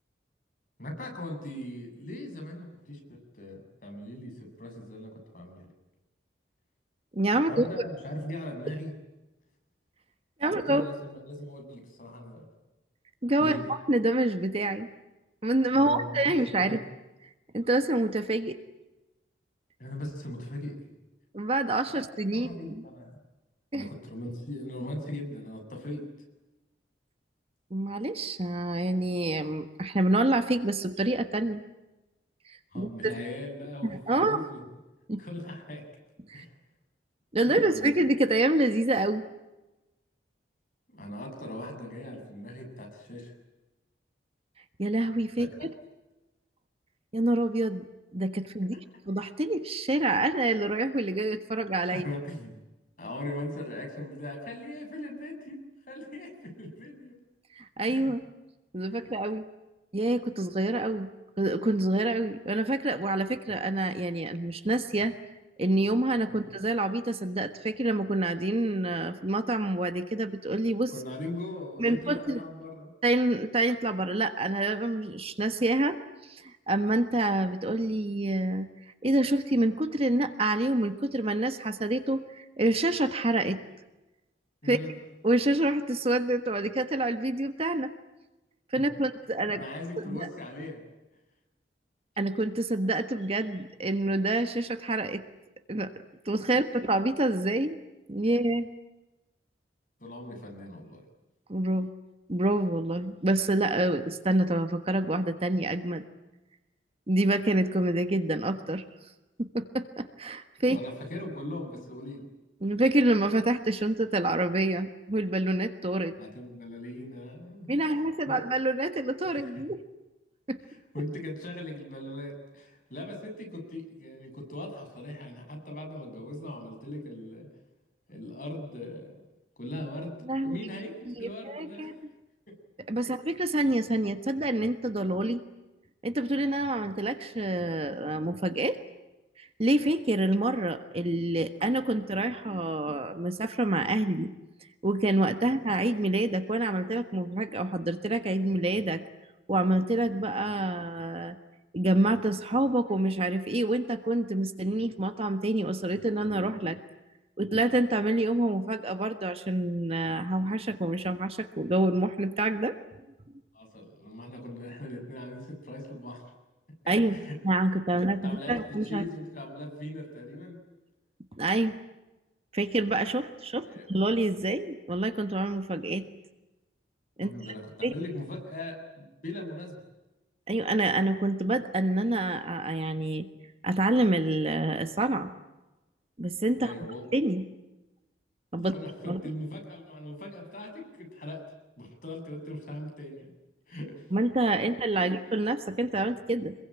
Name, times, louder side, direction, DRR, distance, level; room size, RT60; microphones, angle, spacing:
voice 1, 0.8-5.7 7.3-8.9 10.4-12.5 13.4-13.6 15.7-16.8 19.8-20.7 21.9-22.0 22.3-23.2 23.7-26.0 32.7-34.6 35.2-35.8 36.3-36.5 37.5-37.9 40.9-43.3 45.4-45.7 51.9-52.5 53.0-55.6 55.9-57.1 57.8-58.1 58.9-59.0 66.3-66.5 70.9-72.9 84.6-85.0 89.5-90.9 96.5-96.6 100.0-101.0 110.6-112.3 116.2-118.4 119.2-119.6 120.7-127.5 128.1-129.2 129.6-130.1 130.4-132.0 133.0-133.1 145.4-145.5 163.5-166.2 167.1-167.4 167.9-170.6 173.6-173.9 177.2-179.8 186.5-187.1 188.6-191.4 191.8-193.3 193.7-194.0 195.0-195.1, left 1 dB, 50° left, 3 dB, 7.7 m, -40 dB
voice 2, 7.1-7.7 10.4-10.9 13.2-14.9 15.4-16.8 17.5-18.6 21.3-22.6 23.7-23.8 27.7-31.6 32.5-33.1 33.8-34.4 35.1-35.2 36.3-36.4 37.3-39.2 44.8-45.5 47.1-47.8 48.1-48.7 49.1-52.0 57.5-58.2 58.7-59.4 59.9-61.1 61.4-65.2 65.6-70.9 71.8-72.4 73.0-76.0 76.2-78.7 79.0-83.6 84.6-84.8 85.2-87.9 88.7-89.6 90.1-90.2 92.2-95.2 95.7-95.9 96.2-97.7 98.1-98.7 101.5-101.9 102.3-106.0 107.1-108.8 109.4-110.8 112.6-116.2 117.7-119.8 120.5-120.6 130.3-130.6 131.1-131.9 132.9-135.4 136.0-138.8 139.4-144.3 144.8-149.0 149.5-151.4 151.7-156.8 157.4-162.7 166.9-167.2 167.4-169.0 171.4-171.8 172.5-176.0 177.2-177.3 177.8-177.9 180.5-183.3 183.6-185.3 186.2-186.7 187.1-187.4 188.5-188.7 189.0-189.2 194.1-196.5, right 1 dB, 35° right, 9 dB, 1.4 m, -27 dB
27.5 x 22.0 x 9.0 m, 1.0 s
head